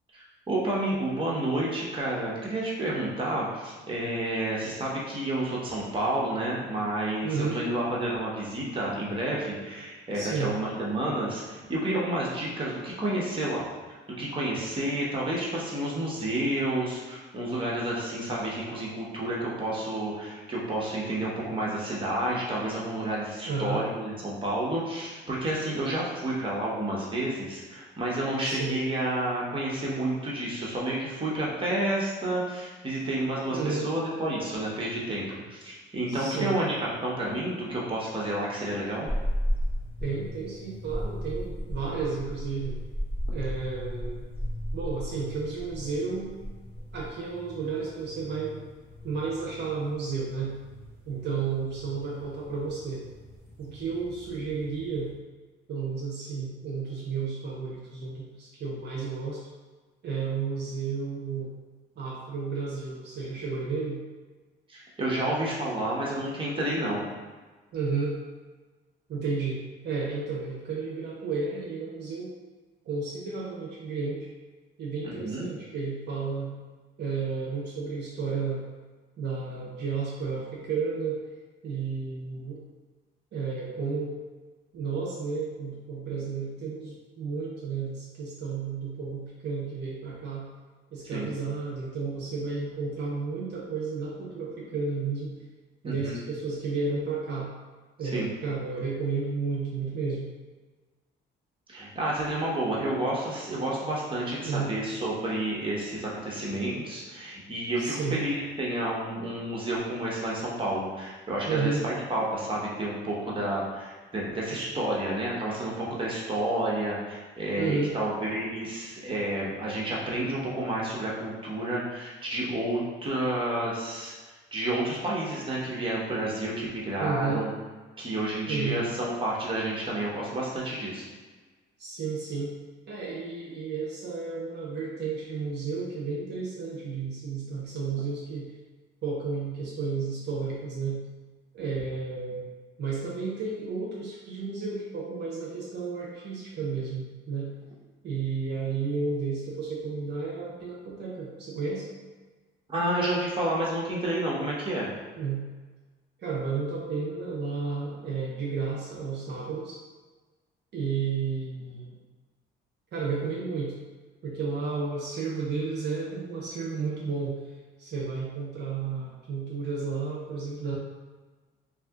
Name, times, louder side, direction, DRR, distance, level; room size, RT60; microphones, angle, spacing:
voice 1, 0.1-39.1 64.7-67.1 75.0-75.5 91.1-91.3 95.8-96.1 98.1-98.3 101.7-124.1 124.5-127.5 128.0-131.1 152.7-154.9, right 1 dB, 25° right, -5 dB, 1.0 m, -30 dB
voice 2, 7.2-7.6 10.1-10.5 23.5-23.8 28.4-28.8 33.5-33.9 36.1-36.6 40.0-42.8 43.3-44.2 44.7-46.4 46.9-48.7 49.0-50.6 51.1-53.0 53.6-55.1 55.7-59.4 60.0-61.5 62.0-64.0 67.7-68.2 69.1-72.3 72.8-74.3 74.8-76.5 77.0-78.6 79.2-81.3 81.6-82.6 83.3-84.1 84.7-90.4 90.9-95.3 95.8-97.5 98.0-100.3 104.4-104.7 107.8-108.2 111.4-111.9 117.6-117.9 127.0-127.5 128.5-128.8 131.8-132.5 132.9-138.5 139.0-141.0 141.5-142.5 142.8-147.5 148.0-151.9 155.2-155.4 156.2-159.8 160.7-161.9 162.9-163.7 164.2-167.4 167.8-170.8, right 4 dB, 60° right, -4 dB, 0.7 m, -32 dB
sound 1, 39.0-55.1, equal, 10° left, 0.8 m, -36 dB
2.7 x 2.4 x 3.6 m, 1.3 s
cardioid pair, 90°, 20 cm